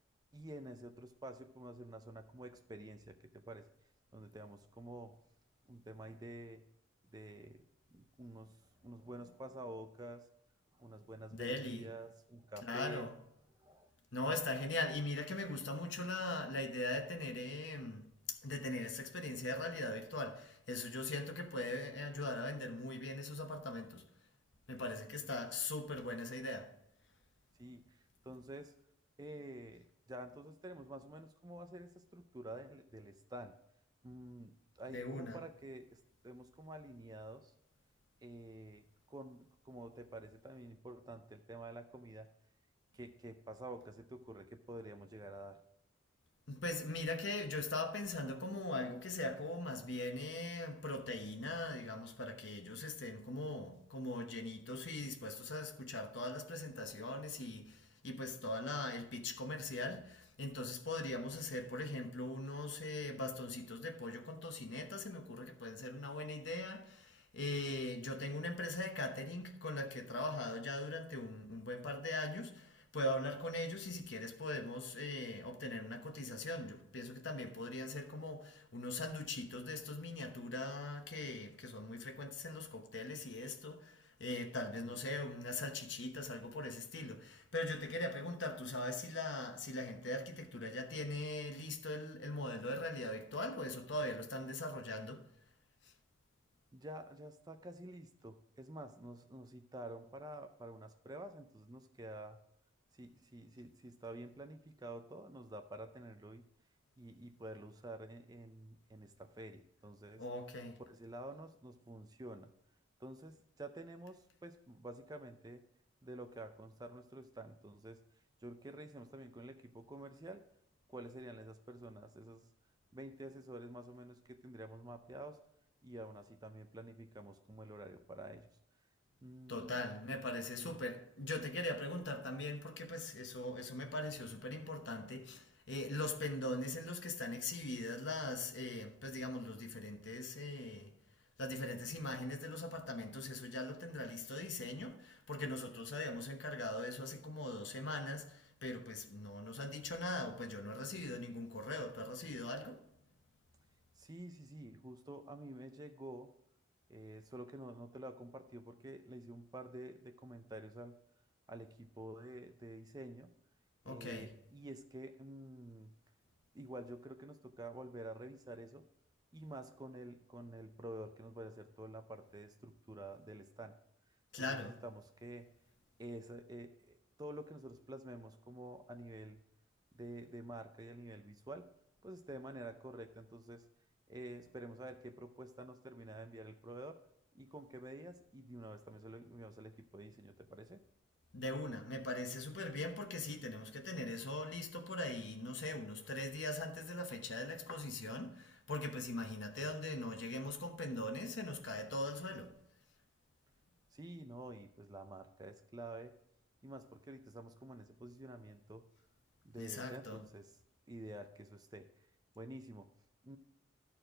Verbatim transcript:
Y en ese otro espacio podemos hacer una zona como de experiencia, ¿qué te parece? Donde tengamos como un tema ahí de, de unos, unos buenos pasabocas, unas buenas Deli, bebidas, un café. claro. No, está genial. Y mira que me gusta mucho la, la idea de tener, em, de tener esta experiencia de realidad virtual. Eso yo siento que puede eh, ayudar a vender muy bien esos apartamentos. Me parece que está súper buena esa idea. Sí, entonces eh, ya entonces tenemos más o menos cómo va a ser esta estructura del, del stand. Mm, ahí De como una. para que estemos como alineados eh, con, como te parece también importante el tema de la comida, ¿qué, qué pasabocas se te ocurre que podríamos llegar a dar? Pues mira que yo estaba pensando como algo que sea como más bien eh, proteína, digamos, para que ellos estén como, como llenitos y dispuestos a escuchar todas las presentaciones y, y pues toda la, el pitch comercial. Entonces podríamos hacer, por ejemplo, unos eh, bastoncitos de pollo con tocineta, se me ocurre que pueden ser una buena idea. Eh, yo tengo una empresa de catering con la que he trabajado ya durante un, un buen par de años. Puedo hablar con ellos y si quieres podemos eh, obtener una cotización. Yo pienso que también podrían ser como unos sanduchitos de estos miniatura que, que son muy frecuentes en los cócteles y esto. Eh, tal vez, no sé, unas salchichitas, algo por ese estilo. Pero yo te quería preguntar, ¿tú sabes si la, si la gente de arquitectura ya tiene listo el, el modelo de realidad virtual o eso todavía lo están desarrollando? Ya, ya está casi listo. Es más, nos, nos citaron para, para unas pruebas, entonces nos queda, si, si, si, si está bien planificado todo, nos da para tenerlo y, y, y poderlo usar en, en- en esta feria. Entonces, Ok. por ese lado nos, nos funciona. Entonces, ya tenemos, pues, básicamente de lo que va a constar nuestro stand. Entonces, yo creo que revisemos también con el equipo comercial cuáles serían esas personas, esos veinte asesores más o menos que tendríamos mapeados y aún así también planificamos como el horario para ellos. Mm, Total, me parece súper. Yo te quería preguntar también, porque pues eso, eso me pareció súper importante, eh, los pendones en los que están exhibidas las, eh, pues digamos, los diferentes, eh, las diferentes imágenes de los apartamentos, eso ya lo tendrá listo diseño, porque nosotros habíamos encargado de eso hace como dos semanas, pero pues no nos han dicho nada, o pues yo no he recibido ningún correo, ¿tú has recibido algo? sí, sí, sí, justo a mí me llegó, eh, solo que no, no te lo he compartido porque le hice un par de, de comentarios al, al equipo de, de diseño. Ok, eh, y es que mm, igual yo creo que nos toca volver a revisar eso y más con el, con el proveedor que nos vaya a hacer toda la parte de estructura del stand. Entonces claro. necesitamos que esa- eh, todo lo que nosotros plasmemos como a nivel de, de marca y a nivel visual, pues esté de manera correcta. Entonces, eh, esperemos a ver qué propuesta nos termina de enviar el proveedor y con qué medidas y de una vez también se lo enviamos al equipo de diseño, ¿te parece? De una, me parece súper bien porque sí, tenemos que tener eso listo por ahí, no sé, unos tres días antes de la fecha de la exposición, porque pues imagínate donde no lleguemos con pendones, se nos cae todo el suelo. Sí, no, y pues la marca es clave y más porque ahorita estamos como en ese posicionamiento de venta, Exacto. entonces ideal que eso esté buenísimo. Mm,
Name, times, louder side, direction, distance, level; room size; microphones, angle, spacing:
voice 1, 0.3-3.7 4.1-5.2 5.7-6.6 7.0-8.6 8.8-10.3 10.8-13.1 13.6-13.9 27.6-28.7 29.2-33.6 34.0-36.0 36.2-37.5 38.2-42.3 42.9-45.6 84.7-85.0 96.7-102.4 102.9-106.4 107.0-110.2 110.9-112.5 113.0-115.6 116.0-118.0 118.4-120.4 120.9-122.5 122.9-125.4 125.8-128.5 129.2-129.8 130.5-130.8 154.0-156.3 156.9-161.0 161.5-163.3 163.8-165.9 166.5-168.9 169.3-173.8 174.3-175.5 176.0-179.4 179.9-181.7 182.0-183.6 184.1-187.0 187.3-190.8 203.9-206.1 206.6-208.9 209.4-210.5 210.9-212.1 212.4-212.9 213.2-213.4, right 1 dB, 20° right, 0.5 m, -50 dB
voice 2, 11.3-11.9 12.6-13.1 14.1-24.1 24.7-26.7 34.9-35.4 46.5-95.3 95.8-95.9 110.2-110.8 129.5-140.9 141.4-152.8 163.9-164.3 174.3-174.8 191.3-202.6 209.6-210.2, left 2 dB, 65° left, 1.0 m, -41 dB
13.0 x 4.4 x 5.0 m
head